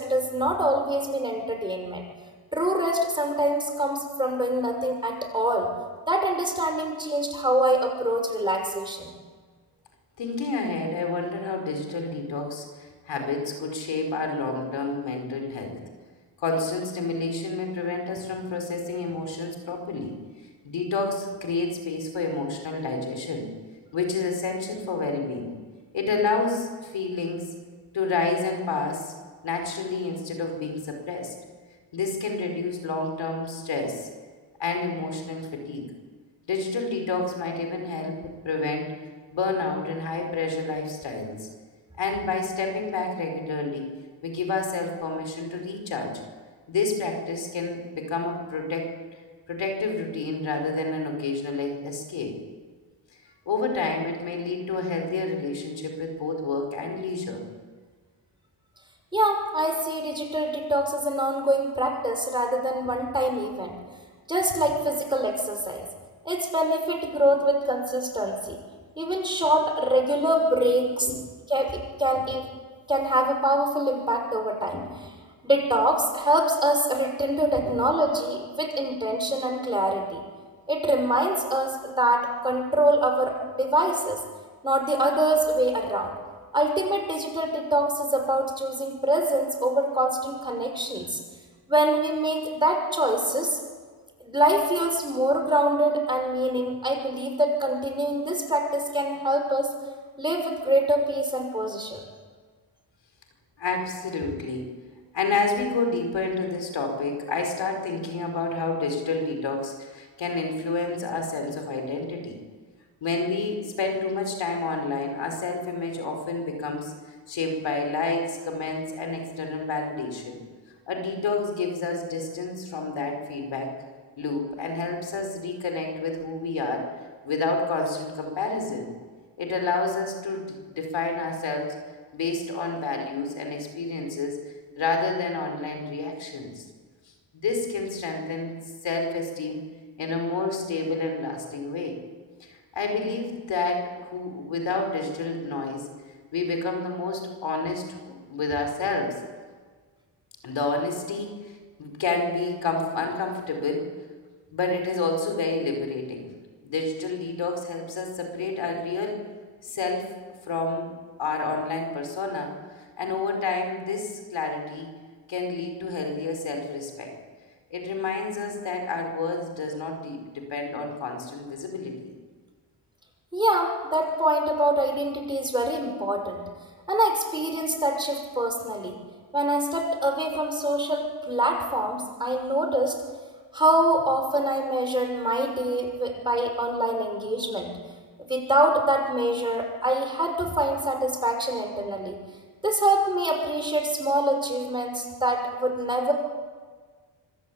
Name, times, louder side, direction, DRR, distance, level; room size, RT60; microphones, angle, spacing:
voice 1, 0.0-2.0 2.5-5.7 6.1-9.1 59.1-63.7 64.3-65.8 66.2-68.6 69.0-71.1 71.5-72.5 72.9-74.8 75.4-80.2 80.7-84.2 84.6-86.1 86.5-91.2 91.7-93.6 94.2-99.7 100.2-102.0 173.3-176.4 176.9-178.9 179.3-183.0 183.5-187.7 188.3-192.1 192.6-196.1, right 1 dB, 10° right, 4 dB, 6.1 m, -25 dB
voice 2, 10.2-15.8 16.4-20.2 20.6-23.5 23.9-25.5 25.9-27.5 27.9-29.1 29.4-31.3 31.9-34.1 34.6-35.8 36.5-38.9 39.3-41.5 42.0-43.9 44.2-46.2 46.7-48.9 49.5-52.3 53.5-57.4 64.5-64.6 71.1-71.2 74.7-75.1 103.6-104.7 105.1-112.4 113.0-116.9 117.3-120.4 120.9-123.7 124.2-126.9 127.2-128.9 129.4-131.7 132.1-134.4 134.8-136.6 137.3-138.5 138.8-139.6 140.0-142.0 142.4-145.9 146.3-149.2 150.4-151.4 151.8-153.9 154.5-156.3 156.6-159.2 159.6-160.1 160.5-160.9 161.2-162.5 162.8-164.9 165.3-167.1 167.7-172.1, left 3 dB, 80° left, 4 dB, 5.0 m, -29 dB
25.5 x 15.5 x 8.7 m, 1.5 s
cardioid pair, 75°, 44 cm